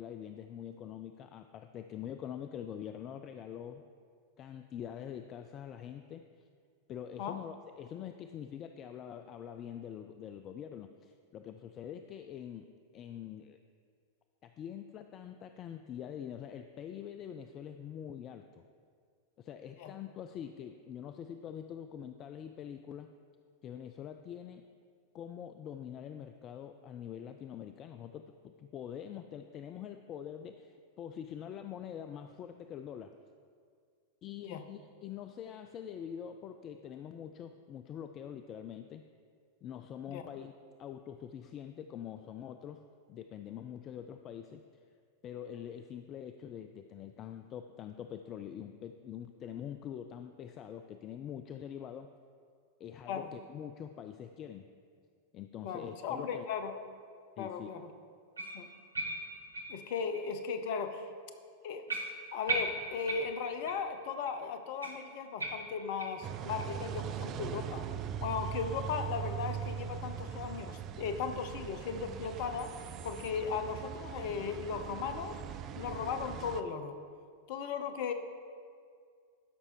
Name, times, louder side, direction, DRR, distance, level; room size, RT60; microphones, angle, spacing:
voice 1, 0.0-3.8 4.4-6.3 6.9-12.7 12.9-13.6 14.4-18.6 19.4-23.1 23.6-24.6 25.1-33.2 34.2-39.1 39.6-40.5 40.8-42.8 43.1-44.6 45.2-52.1 52.8-54.7 55.3-56.4 57.4-57.7, left 9 dB, 30° left, 8 dB, 0.4 m, -44 dB
voice 2, 55.6-56.8 57.4-57.9 58.5-58.7 59.7-61.1 61.6-62.0 62.3-67.9 68.2-75.4 75.7-77.0 77.5-78.1, left 6 dB, 50° left, 8 dB, 0.7 m, -37 dB
sound 1, 58.4-60.3 60.7-60.9 61.3-61.4 61.9-63.9 64.3-64.4 64.8-66.3 66.6-66.7 67.2-67.3 67.8-67.9, right 2 dB, 80° right, 1.1 m, -39 dB
sound 2, 66.2-76.6, right 9 dB, 35° right, 0.4 m, -41 dB
12.5 x 5.4 x 4.6 m, 2.1 s
figure-of-eight pair, 90°, 0 cm